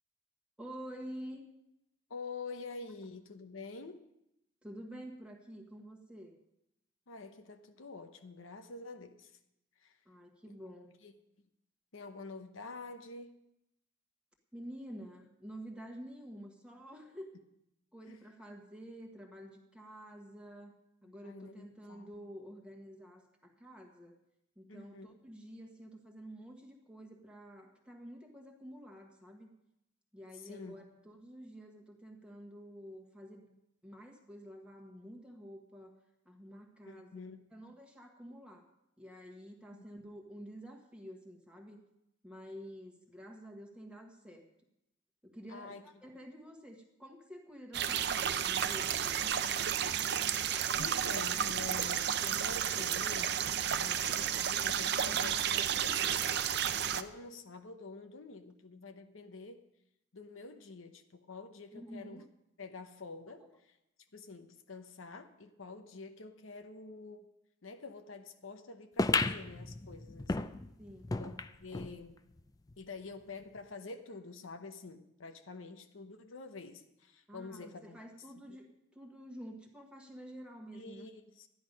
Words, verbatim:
Oi, Oi, e aí, tudo bem? tudo bem por aqui com você? Ai, aqui tá tudo ótimo, graças a Deus. Ai, que E por bom. aqui, tem alguma novidade? Menina, novidade nenhuma, só coisa para fazer, trabalho de casa. Agora eu Ai, tô nem me tentando fala. organizar as- a casa, então todo Uhum. dia assim eu tô fazendo um monte de coisa para que tava muita coisa acumulada, sabe? E aí agora Sim. todos os dias eu tô tentando fazer mais coisas, lavar muita roupa, arrumar a casa, Uhum. para não deixar acumular. E aí tá sendo um desafio, assim, sabe? Mas graças a Deus tem dado certo. Eu queria Ai, que saber até de você, tipo, como que você cuida da sua casa no dia a dia? então, é, o primeiro período, é, eu preciso organizar mais duas vezes. Ou no sábado ou no domingo. Tudo vai depender do meu dia. Tipo, qual o dia que eu quero Uhum. pegar folga, tipo assim, descansar, e qual o dia que eu quero, né, que eu vou estar disposta ali para fazer, né, as coisas assim. Sim. E, e daí eu pego para fazer tudo, sabe? Assim, praticamente tudo de uma vez. Vamos Ah, dizer, você fazer uma faz tudo de, faxina. tudo junto, tipo uma faxina geral mesmo, né?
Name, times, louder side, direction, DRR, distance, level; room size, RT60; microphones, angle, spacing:
voice 1, 0.6-1.4 4.6-6.4 10.0-10.9 14.5-17.4 17.9-20.7 21.0-24.2 24.6-29.5 30.1-33.5 33.8-35.9 36.2-38.7 39.0-41.8 42.2-44.5 45.2-49.2 61.7-62.3 63.4-63.5 70.8-71.1 77.3-78.7 78.9-81.1, equal, 5° right, 1 dB, 1.2 m, -49 dB
voice 2, 2.1-4.0 7.1-9.4 9.8-10.0 11.0-11.1 11.9-13.4 18.1-18.2 21.2-22.1 24.7-25.1 30.4-30.8 36.8-37.4 39.7-39.9 45.5-45.8 50.8-56.4 56.9-59.6 60.1-62.2 62.6-63.4 64.1-67.3 67.6-70.6 71.2-72.2 72.8-78.0 80.7-81.5, left 3 dB, 80° left, 7 dB, 0.9 m, -47 dB
sound 1, 47.7-57.0, right 9 dB, 55° right, 0.5 m, -32 dB
sound 2, 69.0-71.9 72.4-72.5 72.7-72.8 73.6-73.7, left 3 dB, 20° left, 0.3 m, -34 dB
13.0 x 10.5 x 5.3 m, 0.84 s
head